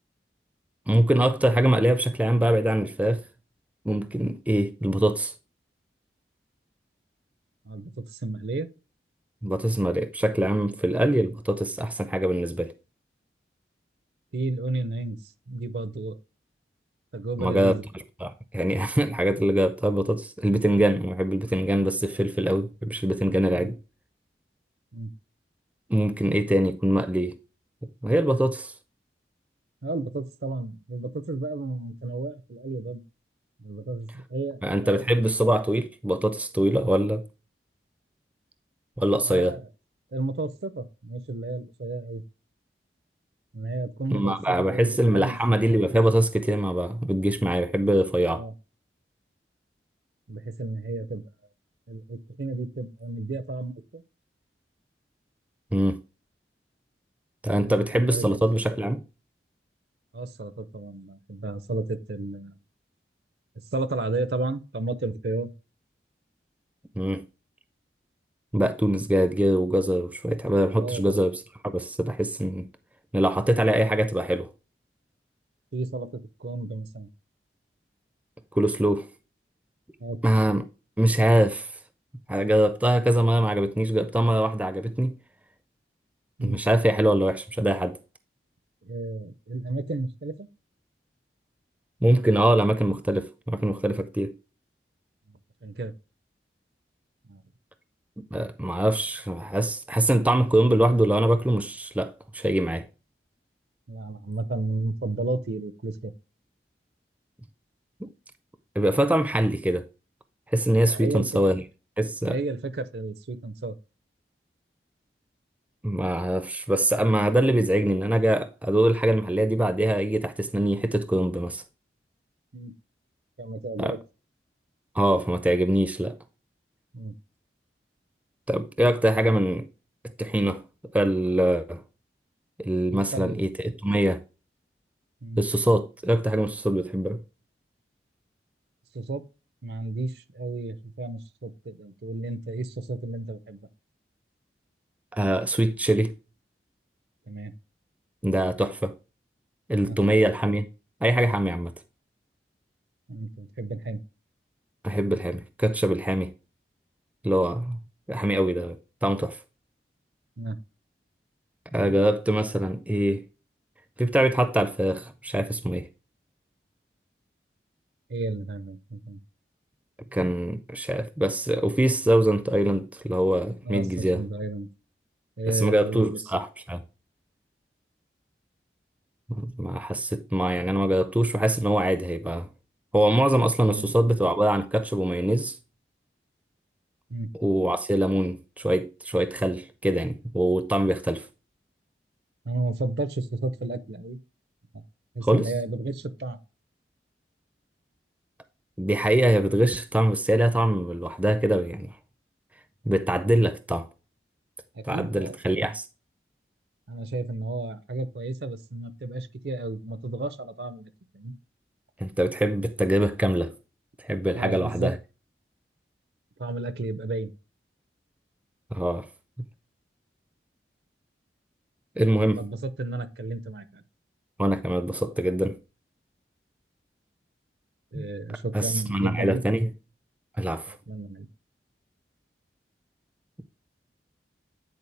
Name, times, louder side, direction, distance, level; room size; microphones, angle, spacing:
voice 1, 0.9-3.2 3.8-5.3 9.4-12.7 17.4-17.7 18.2-23.8 25.9-27.4 28.0-28.7 34.6-37.2 39.0-39.6 44.1-48.4 55.7-56.0 57.4-59.0 67.0-67.2 68.5-72.7 73.1-74.5 78.5-79.1 80.2-80.6 81.0-81.7 82.3-85.1 86.4-88.0 92.0-94.3 98.2-102.9 108.0-108.1 108.8-109.9 110.5-111.6 112.0-112.3 115.8-121.6 123.8-123.9 125.0-126.2 128.5-129.7 130.2-130.6 130.9-131.8 132.6-134.2 135.4-137.2 145.1-146.1 148.2-148.9 149.7-150.7 151.0-151.7 154.8-156.3 157.2-157.8 158.1-158.8 159.0-159.4 161.7-163.2 164.0-165.9 170.1-174.2 175.5-176.8 179.3-182.5 182.9-185.6 187.4-191.2 195.3-195.5 198.8-201.9 202.9-203.9 204.8-205.9 212.0-213.5 214.0-215.0 218.7-219.1 222.0-222.4 224.4-225.6 227.9-228.0 228.5-229.7 230.4-230.7, right 1 dB, 10° right, 0.4 m, -23 dB
voice 2, 7.6-8.7 14.3-15.2 15.5-16.2 17.1-17.8 23.5-23.7 24.9-25.1 29.8-33.0 33.6-34.6 35.0-35.1 39.2-39.6 40.1-42.2 43.5-45.3 48.3-48.5 50.3-51.2 51.9-54.0 57.6-58.4 60.1-62.5 63.7-65.5 70.7-71.2 75.7-77.1 80.0-80.2 80.5-80.6 86.4-86.6 88.8-90.5 95.6-95.9 97.3-97.4 103.9-106.1 110.8-111.3 112.2-113.7 122.5-122.7 123.4-124.0 126.9-127.1 132.9-133.4 135.2-135.4 138.9-139.2 139.6-143.7 147.3-147.5 149.8-150.0 153.1-154.0 160.4-160.6 168.1-169.2 173.6-174.7 175.4-176.2 183.6-183.9 187.1-187.3 192.4-194.2 194.7-194.8 195.1-196.4 204.7-205.7 206.9-211.3 214.3-214.9 216.4-217.3 222.4-223.8 227.9-229.4 230.7-231.3, right 2 dB, 70° right, 0.6 m, -32 dB
9.6 x 4.3 x 3.3 m
head